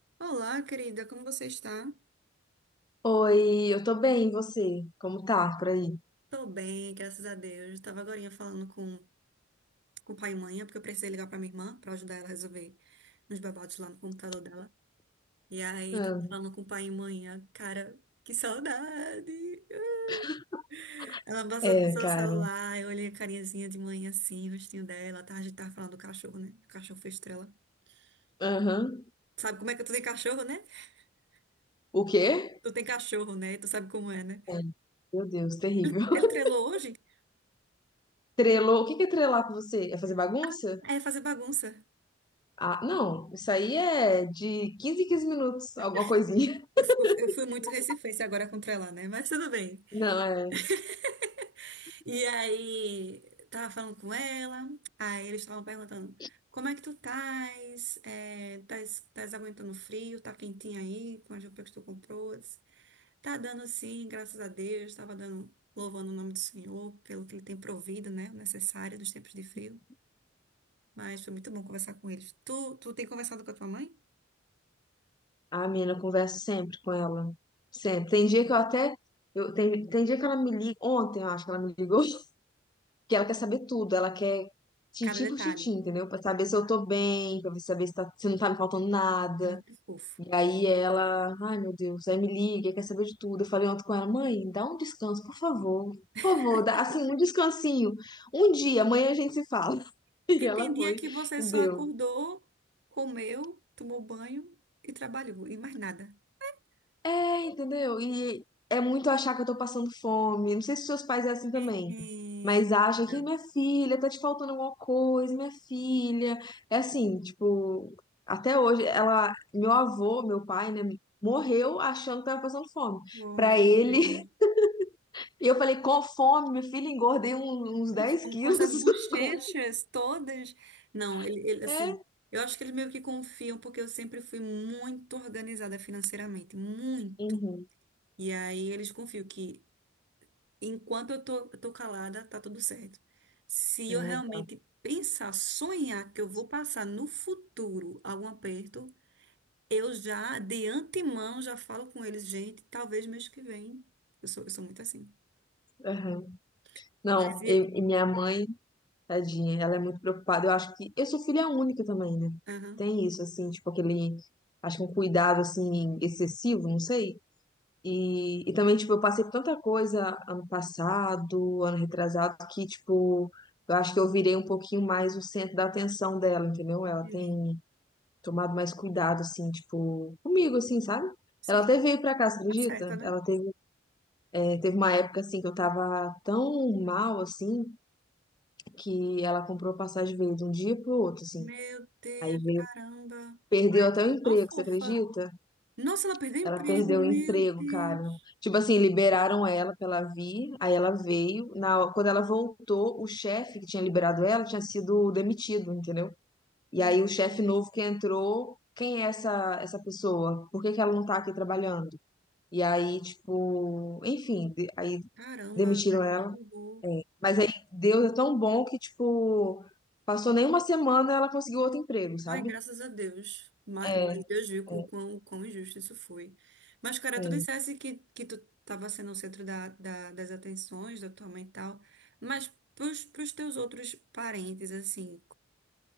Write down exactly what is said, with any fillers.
Olá, querida, como você está? Oi, eu tô bem, e você? Como tá por aí? Tô bem, graças a Deus. Estava agorinha falando com, com o pai e mãe, porque eu precisei ligar pra minha irmã pra ajudar ela a resolver uns babados lá no computador dela. E aí, tava Ah, falando com o pai e mãe, cara, que saudade! Ela passou com o é, seu cara. celular, eu olhei a carinhazinha de mãe assim, o rostinho dela, tá? A gente tava falando do cachorro, né? O cachorro foi estrela. Aham. Sabe como é que tu tem cachorro, né? O quê? Tu tem cachorro, né? Tu sabe como é, né? É, meu Deus, terrível. Ele trelou hoje? Trelou, o que que é trelar pra você? É fazer bagunça? É fazer bagunça. Ah, não, isso aí é de quinze em quinze minutos, alguma coisinha. Eu fui, eu fui muito recifense agora contra ela, né? Mas tudo bem. Não, é. E aí, tava falando com ela, aí eles estavam perguntando, como é que tu estás? É, estás, estás aguentando frio? Tá quentinho aí com as roupas que tu comprou? Eu disse, tá dando sim, graças a Deus. Tava dando, louvando o nome do Senhor pelo que Ele tem provido, né? O necessário nos tempos de frio. Mas foi muito bom conversar com eles. Tu, tu tem conversado com a tua mãe? A menina, eu converso sempre com ela. Sempre. Tem dia que eu até. Eu, tem, tem dia que ela me liga. Ontem, eu acho que ela me ligou. Que ela quer saber tudo. Ela quer Cada tintim por detalhe. tintim, entendeu? Pra saber se eu tô bem, pra saber se, tá, se não tá me faltando nada. Muito fofo. E aí ela, ai meu Deus, aí me liga, quer saber de tudo. Eu falei ontem com ela, mãe, dá um descanso, por favor. Por favor, dá assim, um descansinho. Um dia, amanhã a gente se fala. E Porque tem ela dia foi, que você só deu. acordou, comeu, tomou banho e trabalhou, e mais nada. É, entendeu? E é muito achar que eu tô passando fome. Não sei se seus pais é assim também. Mas acha que minha filha tá te faltando alguma coisa, minha filha. É assim, tipo, até hoje, ela, meu avô, meu pai, né, morreu achando que tava passando fome. Oh, Pra meu ele. Deus. E eu falei, com fome, minha filha, engordei um- uns dez Com quilos. essas bochechas todas. Não, ele, ele, assim, É, eu acho que eles meio que confiam, porque eu sempre fui muito organizada financeiramente, muito. uhum, E aí eles confiam que enquanto eu tô, eu tô calada, tá tudo certo. Se eu é, tá. realmente pensar, sonhar que eu vou passar no futuro algum aperto, eu já, de antemão, já falo com eles, gente, talvez mês que vem. Eu sou, eu sou muito assim. Uhum. Mas Não, e, e, e minha mãe, tadinha, ela é muito preocupada. Eu acho que eu sou filha única também, né? aham. Tem isso, assim, tipo, aquele, acho que um cuidado, assim, excessivo, não sei. E, e também, tipo, eu passei por tanta coisa ano passado, ano retrasado, que, tipo, eu acho que eu virei um pouquinho mais o centro da atenção dela, entendeu? Ela Entendi. tem tomado mais cuidado, assim, tipo, comigo, assim, sabe? Ela Sim, até veio pra cá, você tá acredita? certa, né? Ela teve, é, teve uma época, assim, que eu tava tão mal, assim, que ela comprou passagem e veio de um dia pro outro, assim. Meu Aí Deus, veio, caramba. perdeu Mulher até o tão emprego, você fofa. acredita? Nossa, ela perdeu Ela emprego, perdeu o meu emprego, cara. Deus. Tipo assim, liberaram ela pra ela vir, aí ela veio. Na, quando ela voltou, o chefe que tinha liberado ela tinha sido demitido, entendeu? E aí o chefe novo que entrou, quem é essa, essa pessoa? Por que que ela não tá aqui trabalhando? E aí, tipo, enfim, de- aí Caramba, demitiram velho, ela. que horror. Mas aí Deus é tão bom que, tipo, passou nem uma semana ela conseguiu outro emprego, Ai, sabe? graças a Deus. Mas, É, mas Deus viu com quão, quão injusto isso foi. Mas, cara, tu é. dissesse que, que tu estava sendo o centro da, da- das atenções da tua mãe e tal. Mas pros, pros teus outros parentes, assim.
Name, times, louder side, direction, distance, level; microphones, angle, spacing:
voice 1, 0.2-1.9 6.3-9.0 10.1-14.7 15.5-18.0 18.3-20.3 20.7-27.5 27.9-28.1 29.4-30.9 32.6-34.6 35.8-36.9 40.4-41.8 45.9-46.2 46.8-50.2 50.5-62.5 62.8-65.5 65.8-69.8 71.0-73.9 85.0-85.7 89.4-89.6 89.9-90.2 96.1-96.6 100.4-102.4 102.9-104.5 104.8-106.6 111.5-112.6 113.1-113.2 123.1-124.2 127.9-132.0 132.3-137.4 138.2-139.6 140.6-143.0 143.5-144.6 144.8-148.9 149.7-153.8 154.2-155.1 156.6-156.8 157.2-157.6 162.5-162.8 176.9-177.4 181.4-181.7 182.7-183.1 191.4-193.4 193.7-195.0 195.8-198.2 206.8-207.0 207.2-207.4 215.2-215.8 216.3-216.8 222.3-232.5 232.8-235.3, right 3 dB, 65° right, 3.2 m, -36 dB
voice 2, 3.0-6.0 15.9-16.3 20.1-20.6 21.0-21.2 21.6-22.5 28.4-29.0 31.9-32.6 34.5-34.7 35.1-36.4 38.4-40.8 42.6-47.3 49.9-50.6 56.2-56.3 75.5-77.4 77.7-79.0 79.3-82.2 83.1-84.5 84.9-89.6 90.2-99.9 100.3-101.0 101.4-101.8 107.0-108.4 108.7-112.1 112.4-118.0 118.3-129.4 131.7-132.0 137.2-137.7 143.9-144.4 155.8-156.4 156.8-158.6 159.1-162.4 162.8-164.2 164.6-167.2 167.8-177.6 178.2-181.2 181.5-183.5 184.3-187.8 188.8-191.5 192.2-192.7 193.5-195.3 196.4-206.1 206.7-212.0 212.5-215.0 215.6-216.4 216.8-219.7 220.1-222.5 223.8-224.2 224.7-224.8 227.2-227.4, left 2 dB, 20° left, 0.9 m, -28 dB
head